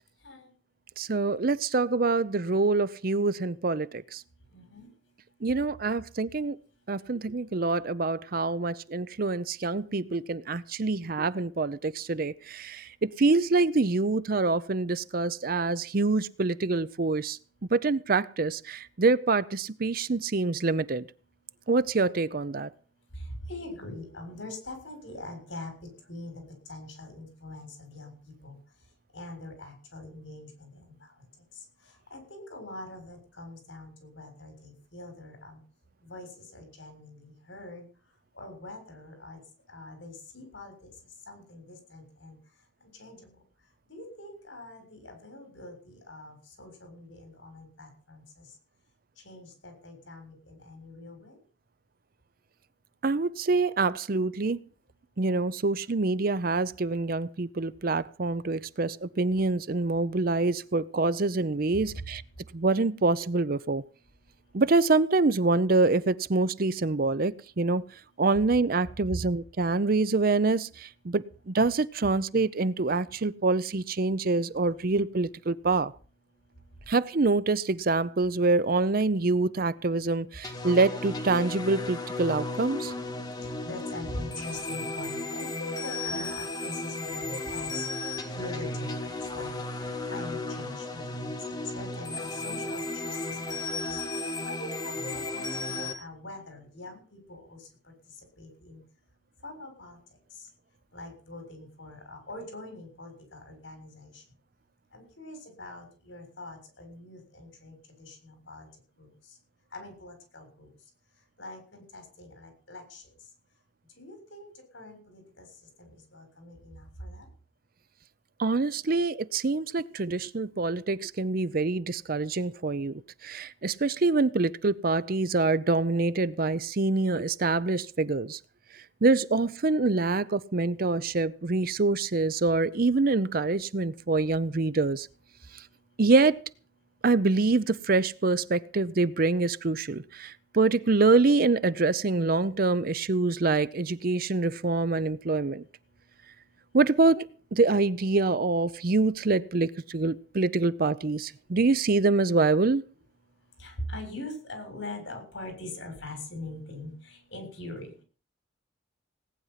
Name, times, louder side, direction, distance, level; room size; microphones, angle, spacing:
voice 1, 1.0-4.2 5.4-6.6 6.9-17.4 17.7-21.0 21.7-22.7 53.0-54.6 55.2-62.2 62.5-63.8 64.5-67.8 68.2-75.9 76.9-82.9 118.4-128.4 129.0-135.1 136.0-136.4 137.0-145.6 146.7-152.8, right 3 dB, 50° right, 0.6 m, -25 dB
voice 2, 4.5-4.9 23.1-25.7 26.1-26.4 26.7-28.2 28.4-28.6 29.1-30.7 32.1-35.6 36.0-37.9 38.3-39.4 39.7-40.7 41.3-42.4 43.0-43.4 43.9-48.5 49.2-51.4 61.7-61.9 69.1-69.2 83.4-89.8 90.1-94.0 94.4-97.7 98.4-98.8 99.4-100.0 100.4-100.5 100.9-104.2 104.9-108.7 109.0-109.1 109.7-110.7 111.4-113.0 114.0-115.5 115.8-117.3 153.6-158.0, left 1 dB, 70° left, 7.0 m, -43 dB
sound 1, 80.4-95.9, left 2 dB, 20° left, 2.1 m, -34 dB
18.5 x 9.6 x 5.8 m
head